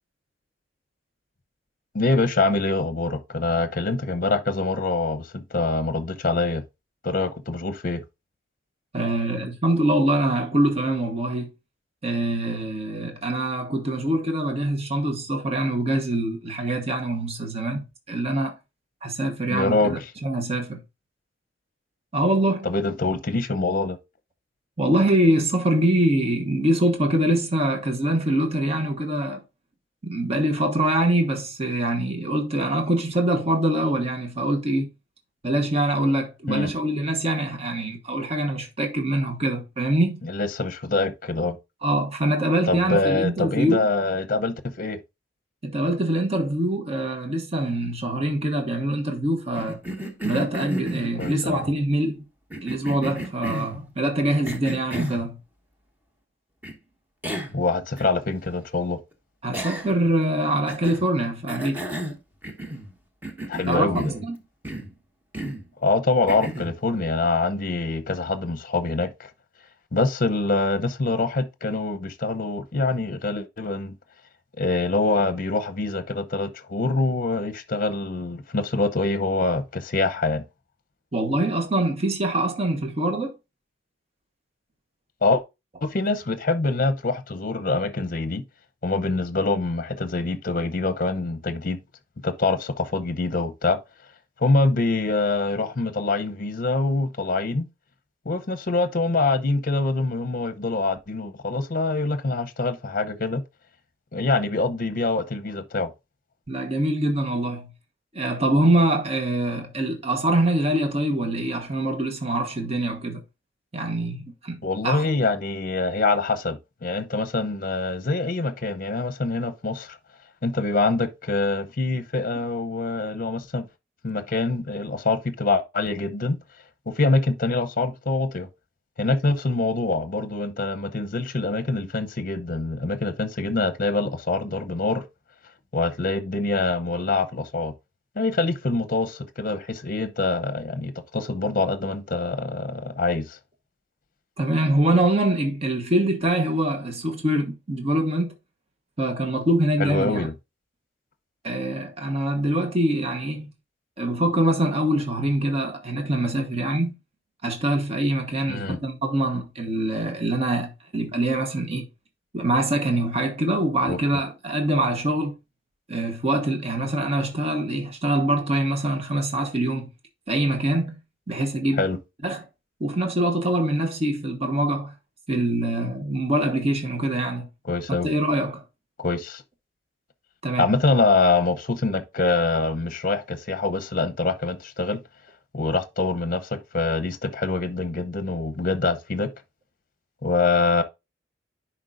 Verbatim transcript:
ليه يا باشا؟ عامل ايه؟ اخبارك؟ انا كلمتك امبارح كذا مره بس انت ما ردتش عليا. ترى كنت مشغول في ايه؟ آه الحمد لله، والله أنا كله تمام والله. آه أنا كنت مشغول كده بجهز شنطة السفر يعني، وبجهز الحاجات يعني والمستلزمات اللي أنا هسافر يا يعني راجل. وكده عشان هسافر. أه والله. طب ايه ده؟ انت ما قلتليش الموضوع ده. والله السفر جه جه صدفة كده، لسه كسبان في اللوتري يعني وكده. بقالي فترة يعني، بس يعني قلت يعني أنا ما كنتش مصدق الحوار ده الأول يعني، فقلت إيه، بلاش يعني أقول لك، بلاش امم أقول للناس يعني يعني أقول حاجة أنا مش متأكد منها وكده، فاهمني؟ لسه مش متاكد اه. اه فانا اتقابلت طب يعني في طب ايه ده؟ الانترفيو. اتقابلت في ايه؟ اتقابلت في الانترفيو آه لسه من شهرين كده بيعملوا انترفيو، فبدات اجل آه كويس لسه اوي. باعتين الميل الاسبوع ده، فبدات اجهز الدنيا يعني وكده. وهتسافر على فين كده ان شاء الله؟ هسافر آه على كاليفورنيا في امريكا. حلو تعرفها قوي. اصلا؟ اه طبعا اعرف كاليفورنيا، انا عندي كذا حد من صحابي هناك. بس ال- الناس اللي راحت كانوا بيشتغلوا يعني غالبا. آه، اللي هو بيروح فيزا كده تلات شهور ويشتغل في نفس الوقت ايه هو كسياحة يعني. والله اصلا في سياحه اصلا في الحوار ده. اه في ناس بتحب انها تروح تزور اماكن زي دي. هما بالنسبة لهم حتت زي دي بتبقى جديدة، وكمان تجديد انت بتعرف ثقافات جديدة وبتاع. فهم بيروحوا مطلعين فيزا وطالعين. وفي نفس الوقت هم قاعدين كده، بدل ما هم يفضلوا قاعدين وخلاص، لا يقول لك انا هشتغل في حاجة كده. يعني بيقضي بيها وقت الفيزا بتاعه. لا جميل جدا والله. آه طب هما آه الاسعار هناك غاليه طيب ولا ايه؟ عشان انا برضو لسه ما اعرفش الدنيا وكده يعني. والله اخد. يعني هي على حسب، يعني انت مثلا آه، زي اي مكان، يعني انا مثلا هنا في مصر انت بيبقى عندك آه، في فئة، واللي هو مثلا في مكان الاسعار فيه بتبقى عالية جدا، وفي اماكن تانية الاسعار بتبقى واطية. هناك نفس الموضوع برضو، انت ما تنزلش الاماكن الفانسي جدا، الاماكن الفانسي جدا هتلاقي بقى الاسعار ضرب نار، وهتلاقي الدنيا مولعة في الاسعار. يعني خليك في المتوسط كده بحيث ايه انت يعني تقتصد برضو على قد ما انت عايز. تمام. هو انا عموما الفيلد بتاعي هو السوفت وير ديفلوبمنت، فكان مطلوب هناك حلو جامد قوي يعني. ده. آه، انا دلوقتي يعني ايه، بفكر مثلا اول شهرين كده هناك لما اسافر يعني اشتغل في اي مكان لحد ما اضمن ال- اللي انا اللي يبقى ليا مثلا ايه، يبقى معايا سكني وحاجات كده، وبعد اوكي. كده اقدم على شغل. آه، في وقت ال- يعني مثلا انا بشتغل ايه، هشتغل بارت تايم مثلا خمس ساعات في اليوم في اي مكان، بحيث اجيب حلو. دخل، وفي نفس الوقت اطور من نفسي في البرمجه في الموبايل ابلكيشن وكده يعني. كويس فانت أوي. ايه رايك؟ كويس. تمام. عامة أنا مبسوط إنك آه، مش رايح كسياحة وبس، لأ أنت رايح كمان تشتغل وراح تطور من نفسك، فدي ستيب حلوة جدا جدا وبجد هتفيدك.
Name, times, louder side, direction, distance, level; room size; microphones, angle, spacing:
voice 1, 1.9-6.6 7.0-8.0 19.5-20.0 22.6-24.0 36.5-36.7 40.2-41.6 42.7-45.0 51.2-51.6 57.5-59.0 63.5-64.1 65.8-69.3 69.9-73.9 74.6-80.4 85.2-85.4 85.8-88.4 88.8-91.8 92.2-93.8 94.4-97.7 98.3-103.4 104.1-105.9 114.6-120.0 120.4-123.7 124.0-126.4 126.9-128.5 129.0-135.0 135.7-137.7 138.2-143.4 149.8-150.3 158.5-158.8 163.9-164.0 171.8-172.0 177.7-178.1 179.0-179.4 180.6-185.0 185.5-189.3 190.2-190.8, left 3 dB, 50° left, 0.7 m, -24 dB
voice 2, 8.9-11.5 12.0-18.6 19.0-20.8 22.1-22.7 24.8-29.4 30.0-34.9 35.4-40.2 41.8-43.9 45.6-49.8 50.2-52.2 52.6-55.4 59.4-61.8 63.7-64.3 81.1-83.3 106.5-107.7 108.1-113.2 113.7-114.6 114.8-115.1 144.4-148.3 149.0-150.3 151.4-153.5 154.0-156.9 157.4-161.9 162.3-165.3 165.9-169.9 170.3-171.0 171.3-171.8 172.2-172.4 172.8-174.9 175.3-177.5 178.0-178.6 180.4-180.7, right 1 dB, 35° right, 1.1 m, -24 dB
Cough, 49.5-51.7 52.5-53.8 54.4-55.2 56.6-56.7 57.2-57.6 58.0-58.1 59.5-60.1 60.7-61.1 61.5-62.9 63.2-64.3 64.6-64.9 65.3-65.7 66.3-66.8, right 1 dB, 10° right, 1.1 m, -32 dB
10.5 x 4.5 x 2.5 m
head